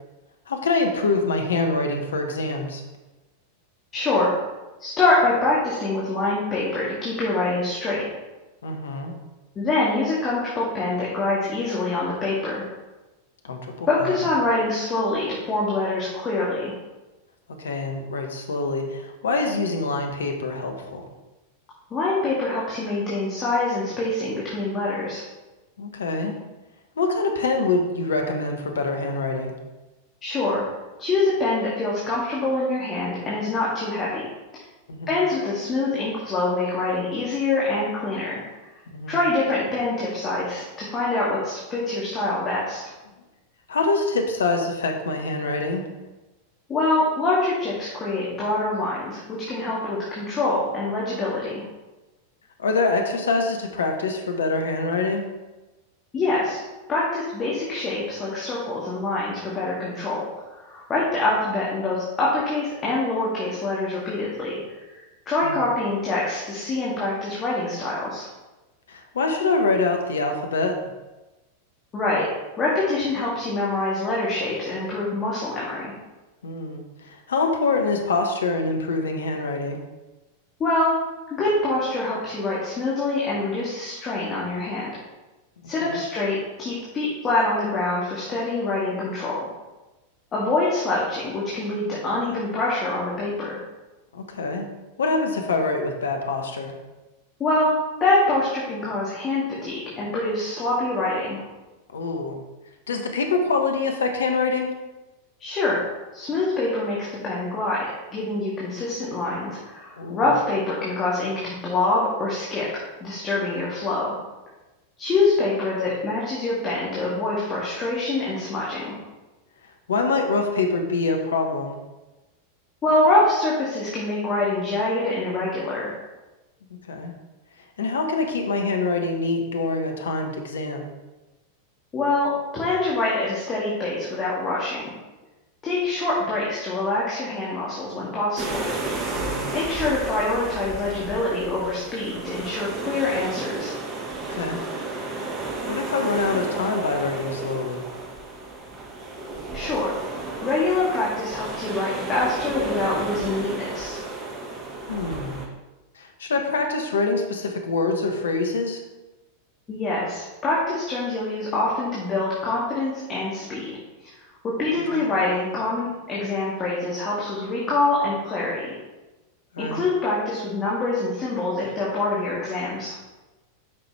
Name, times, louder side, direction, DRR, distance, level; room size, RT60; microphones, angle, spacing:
voice 1, 0.5-2.8 8.6-9.1 13.4-14.2 17.6-21.1 25.8-26.4 27.0-29.5 34.9-35.1 38.9-39.2 43.7-45.9 52.6-55.3 65.4-65.6 68.9-70.9 76.4-79.8 85.6-86.0 94.1-94.7 95.0-96.7 101.9-102.4 102.9-104.7 110.0-110.2 119.9-121.7 126.9-127.1 127.8-130.9 139.1-139.5 144.3-144.6 145.7-147.9 154.9-155.4 156.0-158.8 164.9-165.0 169.5-169.8, left 3 dB, 65° left, 4 dB, 1.2 m, -25 dB
voice 2, 3.9-4.3 4.8-8.0 9.6-12.7 13.9-16.7 21.9-25.2 30.2-30.6 31.0-34.6 35.1-38.4 39.1-42.8 46.7-51.7 56.1-56.6 56.9-60.2 60.5-64.9 65.3-68.3 71.9-72.3 72.6-75.9 80.6-80.9 81.3-84.9 85.6-89.5 90.3-93.6 97.4-101.5 105.4-105.8 106.1-112.7 113.0-114.1 115.0-119.0 122.8-125.9 131.9-134.9 135.6-138.7 139.5-143.8 149.5-154.0 159.7-163.6 164.0-164.1 164.6-168.8 169.6-173.0, left 2 dB, 25° left, -6 dB, 2.0 m, -25 dB
sound 1, 138.4-155.5, right 2 dB, 25° right, 1.5 m, -32 dB
8.8 x 6.0 x 3.3 m, 1.1 s
figure-of-eight pair, 90°, 0 cm